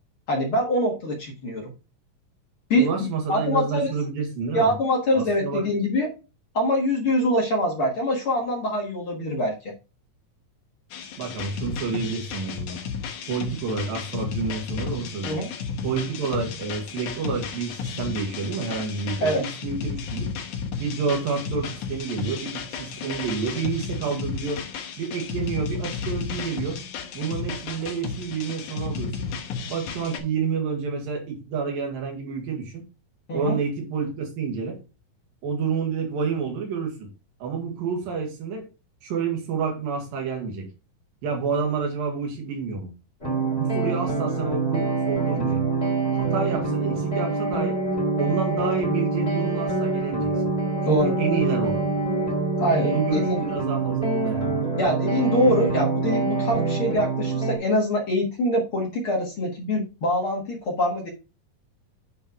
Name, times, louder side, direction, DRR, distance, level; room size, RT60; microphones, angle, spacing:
voice 1, 0.3-1.7 2.7-3.9 4.5-6.1 6.5-9.7 15.2-15.5 19.2-19.4 33.3-33.6 50.8-51.1 52.6-53.4 54.8-61.1, left 1 dB, 50° left, 0 dB, 1.8 m, -24 dB
voice 2, 2.8-4.7 5.1-5.6 11.2-12.8 13.3-15.4 15.8-20.3 20.8-24.6 25.0-26.8 27.2-29.3 29.7-32.8 33.3-34.8 35.4-37.1 37.4-38.7 39.0-40.7 41.2-42.9 43.6-45.7 46.1-47.8 48.2-50.4 50.8-51.9 52.8-54.6, right 5 dB, 85° right, 2 dB, 3.7 m, -29 dB
sound 1, 10.9-30.2, left 6 dB, 65° left, 2.5 m, -33 dB
sound 2, 43.2-57.6, right 3 dB, 10° left, 2.8 m, -25 dB
8.7 x 4.5 x 4.7 m, 0.32 s
omnidirectional pair, 4.0 m